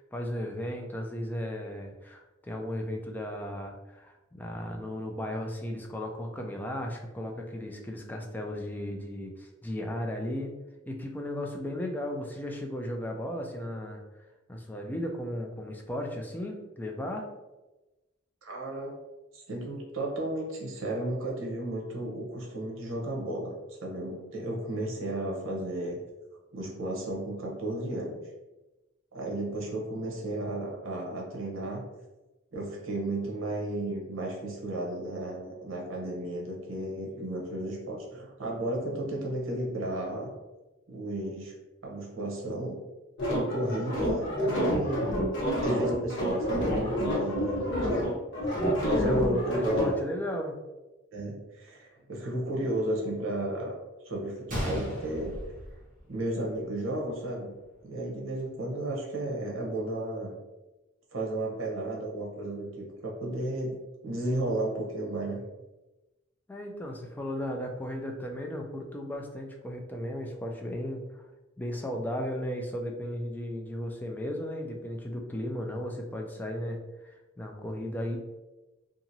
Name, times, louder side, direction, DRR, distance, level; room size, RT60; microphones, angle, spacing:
voice 1, 0.0-10.5 10.9-17.3 48.9-50.6 66.5-71.2 71.6-76.8 77.0-78.2, left 1 dB, 10° left, 1 dB, 0.3 m, -35 dB
voice 2, 18.4-18.9 19.5-26.0 26.5-28.2 29.1-31.8 32.5-40.3 40.9-41.5 41.8-42.8 43.3-48.1 48.8-50.0 51.1-53.7 54.0-55.3 56.1-57.5 57.8-60.3 61.1-63.8 64.0-65.4, right 1 dB, 75° right, -2 dB, 0.8 m, -33 dB
sound 1, 43.2-49.9, equal, 60° left, 1.2 m, -28 dB
Gunshot gunfire, 54.5-56.5 56.8-56.9 57.6-57.8, equal, 40° right, 0.9 m, -35 dB
2.8 x 2.4 x 2.6 m, 1.1 s
head